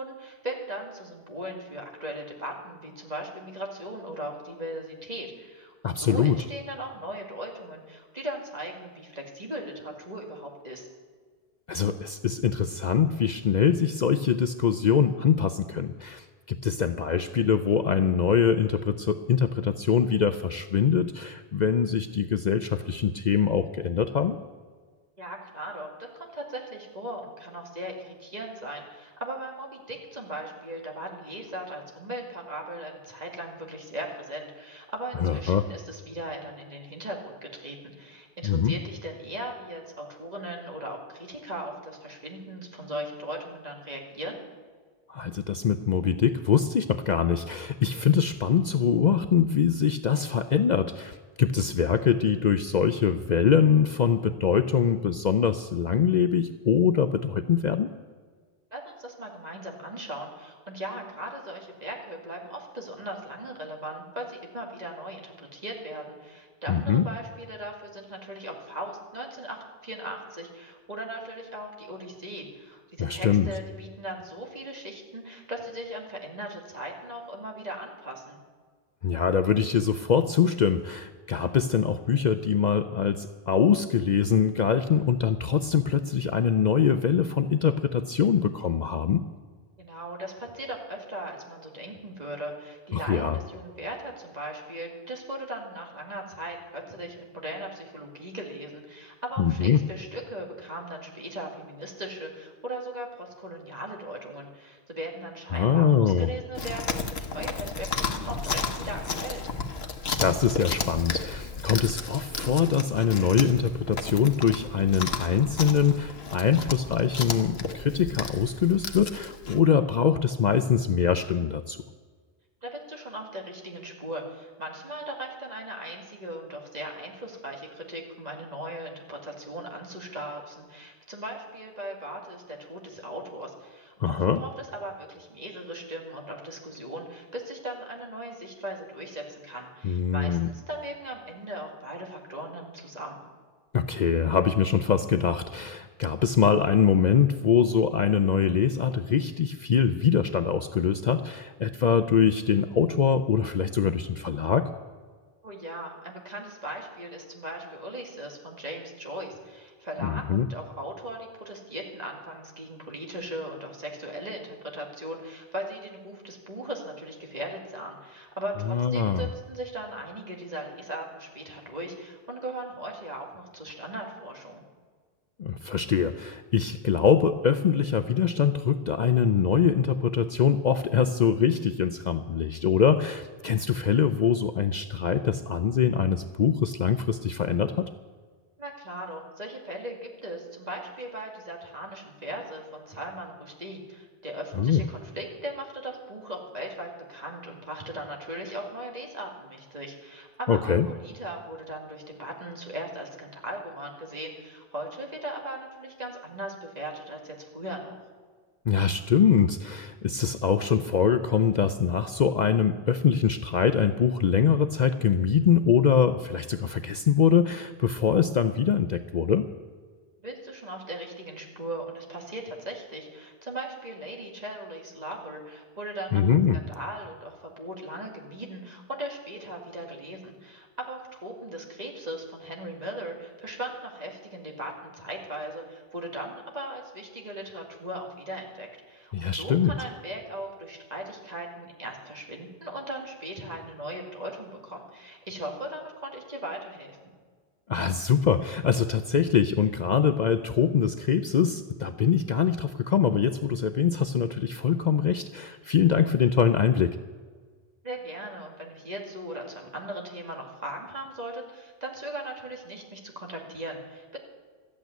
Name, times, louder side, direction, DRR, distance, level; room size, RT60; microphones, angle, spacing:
voice 1, 0.0-10.9 25.2-44.4 58.7-78.4 89.8-109.4 122.6-143.2 155.4-174.6 188.6-208.0 220.2-226.2 226.5-247.1 257.8-264.2, right 1 dB, 40° right, 1 dB, 2.4 m, -38 dB
voice 2, 5.8-6.4 11.7-24.4 35.2-35.7 38.4-38.7 45.1-57.9 66.7-67.1 73.0-73.5 79.0-89.3 92.9-93.4 99.4-99.8 105.5-106.3 110.1-121.8 134.0-134.4 139.8-140.5 143.7-154.7 160.0-160.5 168.7-169.3 175.4-187.9 194.5-194.8 200.5-200.9 208.7-219.5 226.1-226.6 239.1-239.7 247.7-257.0, left 8 dB, 55° left, 10 dB, 0.6 m, -23 dB
Chewing mastication, 106.5-119.6, left 4 dB, 80° left, 1.3 m, -33 dB
13.5 x 8.6 x 9.2 m, 1.5 s
omnidirectional pair, 1.0 m